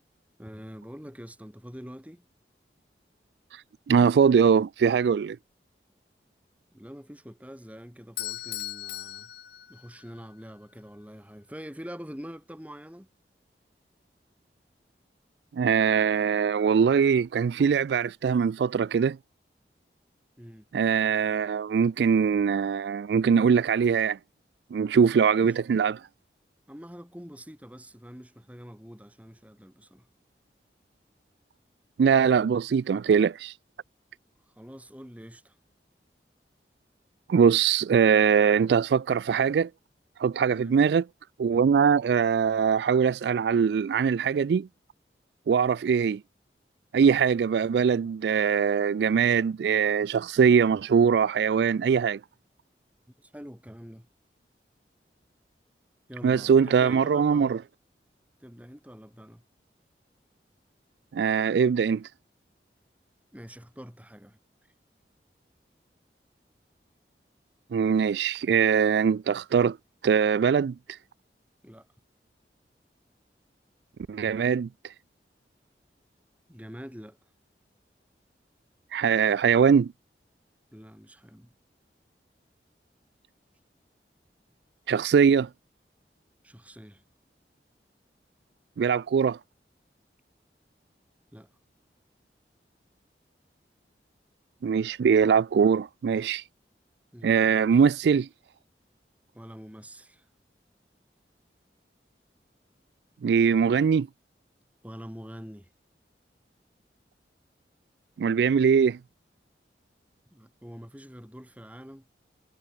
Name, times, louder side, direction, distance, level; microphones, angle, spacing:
voice 1, 0.4-2.3 6.7-9.3 9.7-13.1 20.4-20.7 25.3-25.6 26.7-30.1 34.6-35.6 40.5-40.8 53.2-54.1 56.1-57.6 58.4-59.4 63.3-64.4 71.6-71.9 76.5-77.2 80.7-81.5 86.4-87.0 91.3-91.5 97.1-97.9 99.3-100.2 104.8-105.7 110.3-112.1, equal, 10° right, 5.2 m, -45 dB
voice 2, 3.9-5.4 15.5-19.2 20.7-24.2 24.7-26.0 32.0-33.5 37.3-39.7 40.2-41.0 41.4-44.7 45.5-46.2 46.9-52.2 56.2-57.6 61.1-62.0 67.7-69.8 70.0-70.7 74.1-74.7 78.9-79.9 84.9-85.5 88.8-89.4 94.6-96.4 97.2-98.3 103.2-104.1 108.2-109.0, right 6 dB, 75° right, 0.3 m, -22 dB
Bell / Doorbell, 8.2-10.3, left 14 dB, 65° left, 1.8 m, -38 dB
head